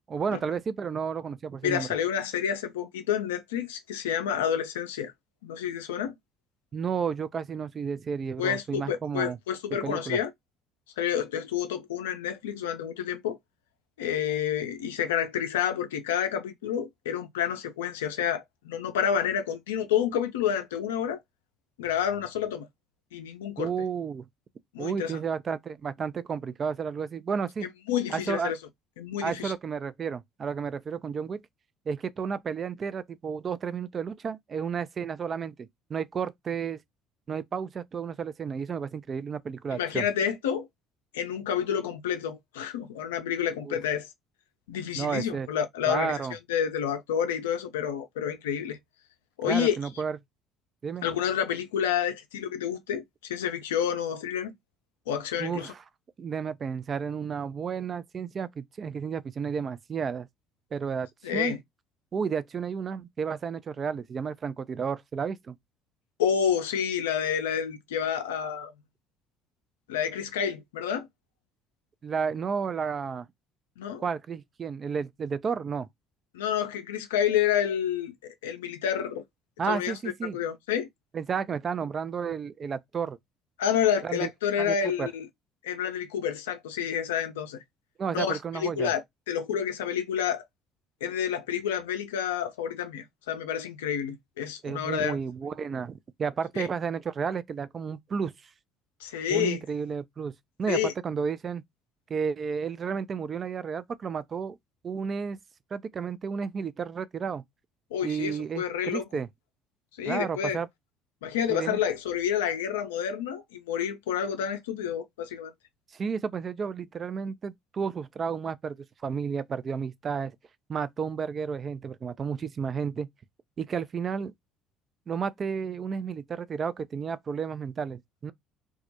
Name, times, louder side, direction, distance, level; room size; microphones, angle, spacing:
voice 1, 0.1-1.9 6.7-9.4 9.8-10.2 23.6-24.3 24.8-27.7 28.1-28.5 29.2-31.4 31.9-36.8 37.3-40.1 43.7-43.8 45.0-45.5 45.9-46.4 49.5-50.2 50.8-51.1 55.4-55.8 56.2-60.3 60.7-61.5 62.1-65.6 72.0-73.3 74.0-75.9 79.6-80.4 81.1-83.2 84.0-84.3 84.6-85.1 88.0-88.9 94.6-98.3 99.3-100.3 100.6-101.6 102.1-104.6 104.8-105.4 105.7-107.4 108.0-109.3 110.0-110.7 111.5-111.8 115.9-118.8 119.0-120.4 120.7-123.1 123.6-124.3 125.1-128.3, right 6 dB, 40° right, 0.3 m, -32 dB
voice 2, 1.6-5.1 5.4-6.2 8.4-10.3 11.0-13.4 14.0-21.2 21.8-22.7 23.1-23.7 24.7-25.2 27.6-28.6 29.0-29.5 39.7-40.7 41.1-44.1 44.7-48.8 49.4-49.8 51.0-54.5 55.1-55.7 61.2-61.6 66.2-68.7 69.9-71.1 73.8-74.0 76.3-79.2 79.7-80.0 80.3-80.9 83.6-85.3 85.6-87.6 88.1-90.4 91.0-95.2 96.6-96.7 99.0-99.6 100.7-100.9 107.9-109.1 110.0-110.6 111.2-115.5, left 9 dB, 75° left, 0.4 m, -29 dB
2.3 x 2.0 x 2.8 m
hypercardioid pair, 55°, 0 cm